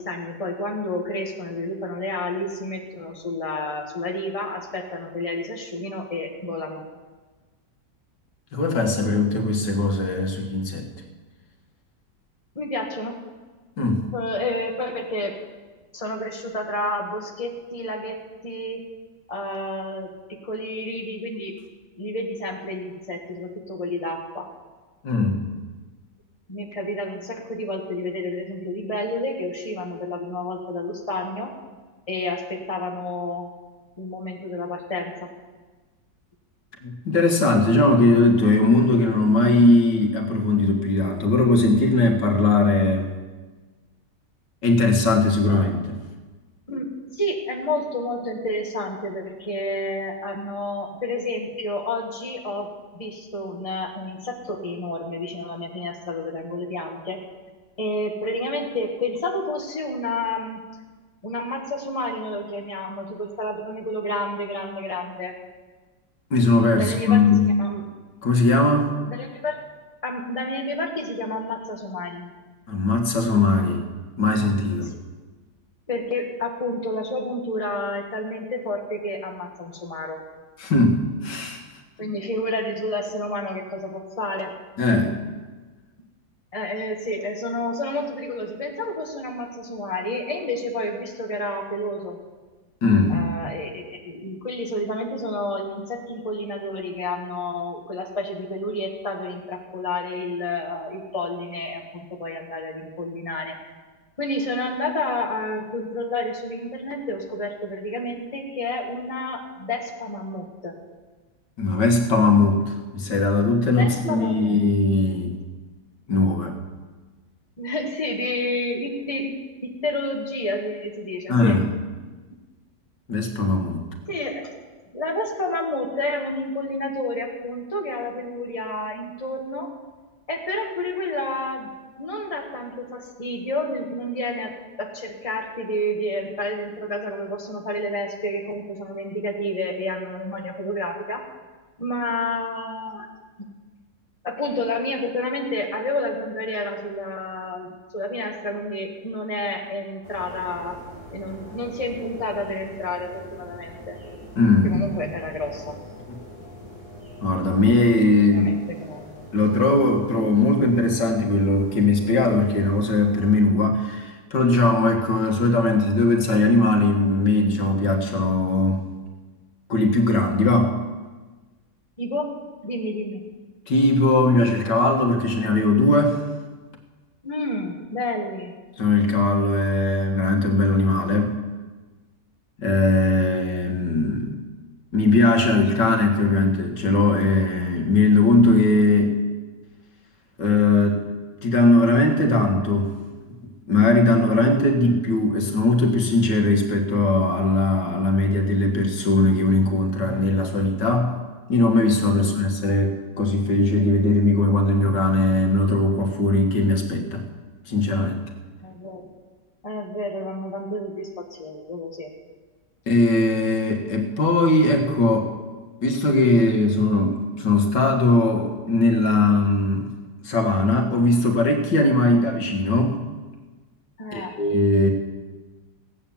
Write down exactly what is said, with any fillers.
stagni, poi quando crescono e sviluppano le ali si mettono sulla, sulla riva, aspettano che le ali si asciughino e volano. E come fai a sapere tutte queste cose sugli insetti? Mi piacciono, Mm. Eh, e poi perché sono cresciuta tra boschetti, laghetti, eh, piccoli rivi, quindi li vedi sempre gli insetti, soprattutto quelli d'acqua. Mm. Mi è capitato un sacco di volte di vedere per esempio libellule che uscivano per la prima volta dallo stagno e aspettavano il momento della partenza. Interessante, diciamo che ho detto, è un mondo che non ho mai approfondito più di tanto, però poi sentirne parlare è interessante sicuramente. Mm, Sì, è molto molto interessante perché hanno, per esempio, oggi ho visto un, un insetto enorme vicino alla mia finestra dove tengo le piante e praticamente pensavo fosse una, un ammazza-somari, noi lo chiamiamo, tipo il calatone quello grande, grande, grande. Mi sono Dalle perso. mie parti si chiama, Come si chiama? dalle mie par- am- dalle mie parti si chiama ammazza-somari. Ammazza Somali, mai sentito. Sì. Perché appunto la sua puntura è talmente forte che ammazza un somaro. Mm. Quindi figurati sull'essere umano che cosa può fare. Eh, Eh, eh, sì, eh, sono, sono molto pericolosi. Pensavo fosse un ammazzasomari e invece poi ho visto che era peloso. mm. Eh, e- e- quelli solitamente sono gli insetti impollinatori che hanno quella specie di pelurietta per intrappolare il, il polline e appunto poi andare ad impollinare. Quindi sono andata a controllare su internet e ho scoperto praticamente che è una vespa mammut. Una Vespa Mammut, mi stai dando tutte Vespa mammut. nozioni nuove. Sì, di, di, di itterologia si, si dice, Ah, sì. Vespa Mammut. Sì, la vespa mammut è un impollinatore appunto che ha la peluria intorno e però pure quella non dà tanto fastidio, non non viene a, a cercarti di, di entrare dentro casa come possono fare le vespe che comunque sono vendicative e hanno una memoria fotografica, ma appunto la mia fortunatamente avevo la zanzariera sulla, sulla finestra, quindi non è entrata e non, non si è impuntata per entrare fortunatamente, che Mm. comunque era grossa, Guarda, a me veramente grossa. lo trovo, trovo molto interessante quello che mi hai spiegato perché è una cosa che per me è nuova, però diciamo, ecco, solitamente se devo pensare agli animali, a me diciamo piacciono quelli più grandi, va? Tipo? Dimmi, dimmi. Tipo, mi piace il cavallo perché ce ne avevo due, Mmm, belli. secondo me il cavallo è veramente un bel animale. Ehm, Mi piace il cane, che ovviamente ce l'ho e mi rendo conto che eh, ti danno veramente tanto, magari danno veramente di più e sono molto più sinceri rispetto alla, alla media delle persone che uno incontra nella sua vita. Io non ho mai visto una persona essere così felice di vedermi come quando il mio cane me lo trovo qua fuori che mi aspetta, sinceramente. È vero, è vero, hanno tante soddisfazioni, quello sì. E, e poi ecco, visto che sono, sono stato nella mm, savana, ho visto parecchi animali da vicino. Eh, e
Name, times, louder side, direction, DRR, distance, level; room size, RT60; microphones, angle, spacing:
voice 1, 0.0-6.8 12.5-13.2 14.1-15.3 15.9-18.2 18.4-18.8 19.3-20.1 20.4-21.5 22.0-24.5 26.5-31.5 32.1-33.5 34.0-35.3 46.7-46.9 47.1-52.7 52.9-57.2 57.8-60.6 61.2-65.3 66.7-67.8 69.1-69.6 70.0-72.3 75.9-80.2 82.0-84.5 86.5-92.2 93.1-103.5 104.2-110.7 113.7-114.6 117.6-119.3 119.6-121.6 124.1-124.6 124.9-129.7 130.3-131.7 132.0-134.5 134.8-141.2 141.8-143.1 143.4-143.5 144.2-147.7 147.9-150.7 151.1-154.0 154.6-155.7 158.3-159.3 172.0-172.3 172.6-173.2 177.2-178.5 202.1-202.3 208.6-209.0 209.6-212.1 222.0-222.2 224.0-224.3, left 1 dB, 20° left, 0 dB, 1.7 m, -30 dB
voice 2, 8.5-10.9 13.8-14.0 25.0-25.6 36.8-43.1 44.6-46.0 66.3-67.5 68.2-68.9 72.7-73.8 74.2-74.9 80.6-81.6 84.8-85.1 92.8-93.3 111.6-115.4 116.1-116.6 121.3-121.7 123.1-123.9 154.4-154.9 157.2-158.5 159.3-168.8 169.7-170.8 173.7-176.2 178.8-181.4 182.6-184.4 184.9-189.2 190.4-191.0 191.4-192.9 193.4-201.1 201.5-202.9 203.2-207.3 207.7-208.2 212.9-215.3 215.8-220.0 220.2-223.0 224.1-224.9, left 2 dB, 85° left, 3 dB, 2.1 m, -19 dB
sound 1, 150.0-163.4, equal, 20° right, 3.8 m, -42 dB
16.0 x 8.8 x 7.1 m, 1.3 s
omnidirectional pair, 1.8 m